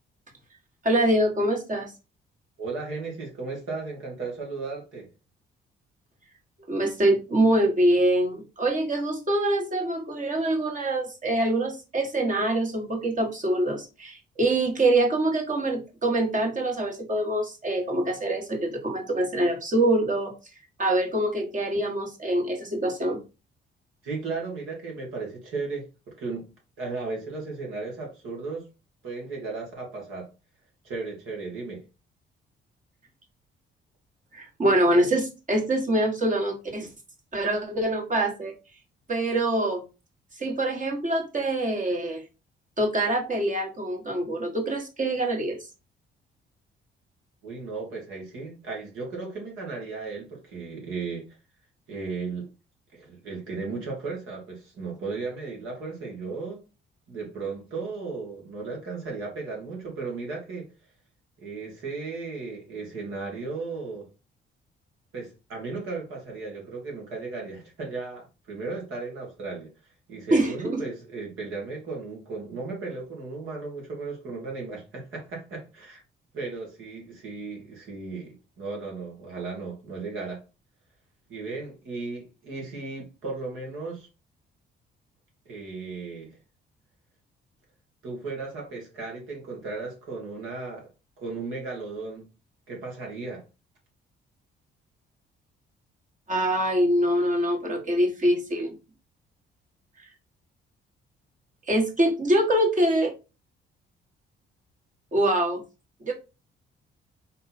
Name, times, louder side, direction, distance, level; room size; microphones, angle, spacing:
voice 1, 0.8-1.9 6.7-20.3 20.8-23.2 34.3-36.9 37.3-38.5 39.1-39.8 40.4-42.2 42.8-45.6 70.3-70.8 96.3-98.7 101.7-103.1 105.1-105.6 106.0-106.1, right 1 dB, 40° right, 1.7 m, -24 dB
voice 2, 2.6-5.1 24.0-26.5 26.8-28.7 29.0-30.3 30.8-31.8 47.4-51.3 51.9-52.5 52.9-56.6 57.1-60.7 61.4-64.1 65.1-69.7 70.1-76.0 76.3-80.4 81.3-84.1 85.5-86.3 88.0-90.9 91.2-92.3 92.7-93.4, right 4 dB, 80° right, 2.3 m, -35 dB
4.0 x 2.9 x 4.2 m
cardioid pair, 90°, 20 cm